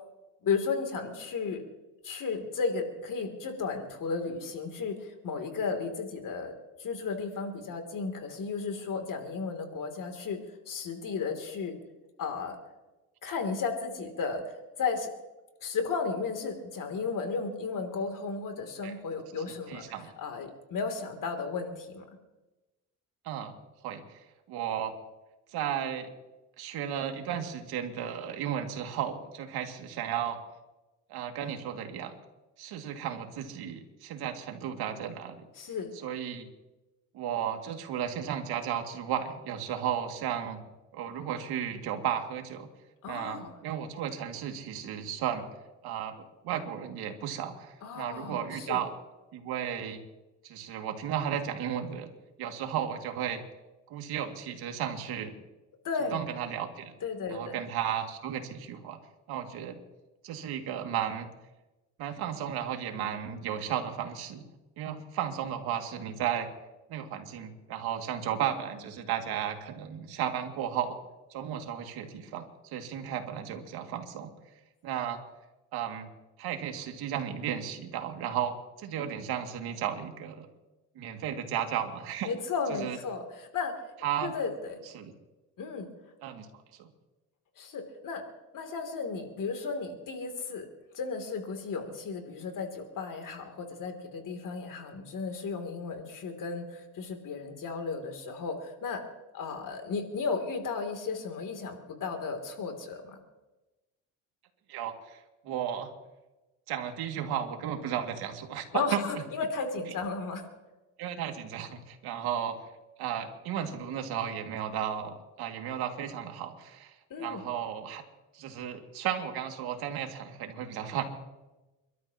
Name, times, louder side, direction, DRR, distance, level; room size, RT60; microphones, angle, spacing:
voice 1, 0.4-1.6 2.0-6.5 6.8-10.4 10.7-11.8 12.2-12.6 13.2-15.1 15.6-19.8 20.2-22.0 35.6-36.0 43.0-43.6 47.8-48.8 55.8-56.2 57.0-57.6 82.2-83.7 84.2-84.8 85.6-85.9 87.6-88.2 88.5-90.7 90.9-99.0 99.3-103.2 108.7-110.5 117.1-117.4, left 4 dB, 55° left, 5 dB, 3.0 m, -34 dB
voice 2, 19.7-20.1 23.2-23.5 23.8-24.2 24.5-24.9 25.5-26.1 26.6-30.4 31.1-32.1 32.6-35.5 36.0-36.5 37.1-40.6 40.9-42.7 43.1-45.5 45.8-46.2 46.4-48.9 49.3-50.0 50.4-52.1 52.4-53.4 53.9-55.4 56.1-56.9 57.3-59.0 59.3-59.8 60.2-61.3 62.0-64.5 64.8-66.5 66.9-71.0 71.3-74.3 74.8-75.2 75.7-76.1 76.4-80.5 81.0-82.3 82.8-83.0 84.0-84.3 84.9-85.1 86.2-86.5 86.8-86.9 104.7-105.9 106.7-109.0 111.0-112.6 113.0-118.0 118.3-121.0, right 9 dB, 70° right, 4 dB, 2.3 m, -34 dB
30.0 x 12.5 x 2.9 m, 1.1 s
supercardioid pair, 75°, 39 cm